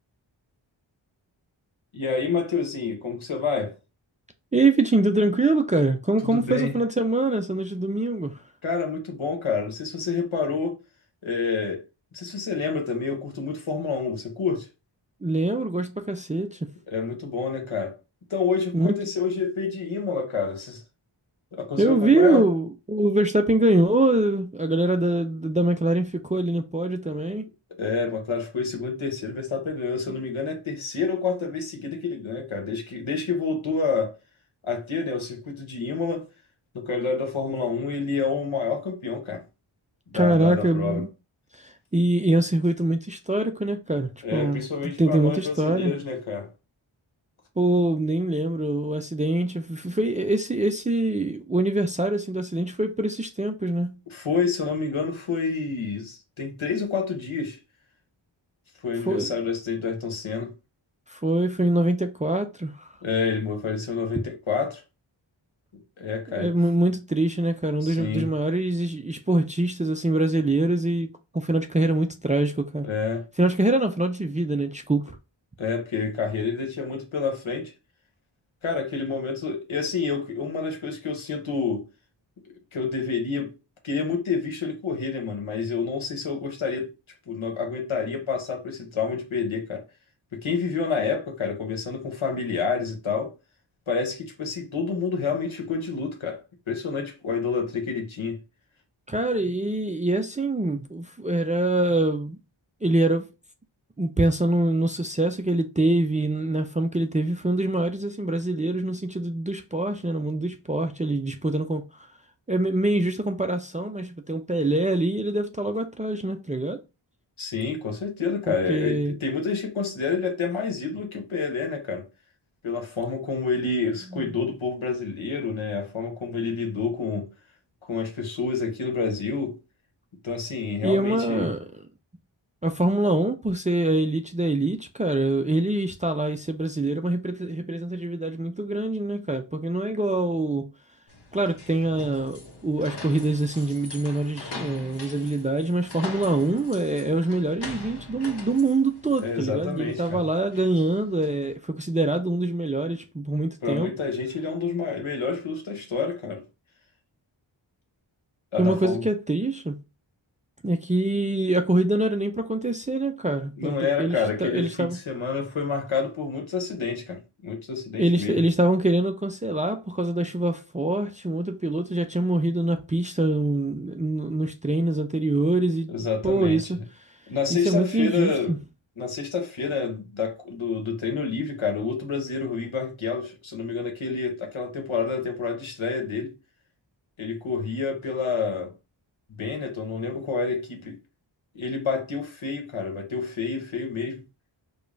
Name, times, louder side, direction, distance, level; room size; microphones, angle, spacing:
voice 1, 1.9-3.7 6.2-6.7 8.6-10.8 11.2-11.8 12.1-14.6 16.9-18.0 18.3-20.8 21.5-22.4 27.8-34.2 34.6-36.3 36.7-39.4 40.1-41.0 44.2-46.5 54.1-57.6 58.8-60.5 63.0-64.8 66.0-66.5 67.8-68.3 72.8-73.2 75.6-77.7 78.6-81.8 82.7-83.5 83.8-86.9 87.3-89.8 90.3-93.3 93.9-96.4 96.7-98.4 117.4-122.0 122.6-127.3 127.8-129.6 130.2-131.5 149.2-150.2 153.6-156.4 158.5-159.0 163.6-168.4 175.9-176.6 177.3-178.5 179.0-186.3 187.2-188.7 189.3-191.0 191.5-194.2, left 5 dB, 80° left, 1.1 m, -28 dB
voice 2, 4.5-8.4 15.2-16.7 18.7-19.0 21.8-27.5 40.1-41.1 41.6-46.0 47.6-54.0 59.1-59.3 61.1-62.8 66.4-71.1 71.3-72.9 73.4-75.2 99.1-102.4 102.8-103.3 104.0-111.8 112.5-116.8 118.5-119.1 124.1-124.2 130.8-131.6 132.6-140.7 141.3-153.9 158.6-159.8 160.6-165.0 168.0-176.8 177.5-178.6, right 2 dB, 20° right, 0.3 m, -24 dB
sound 1, 141.1-151.5, left 3 dB, 55° left, 1.0 m, -41 dB
4.9 x 2.3 x 2.5 m
wide cardioid pair, 65°, 47 cm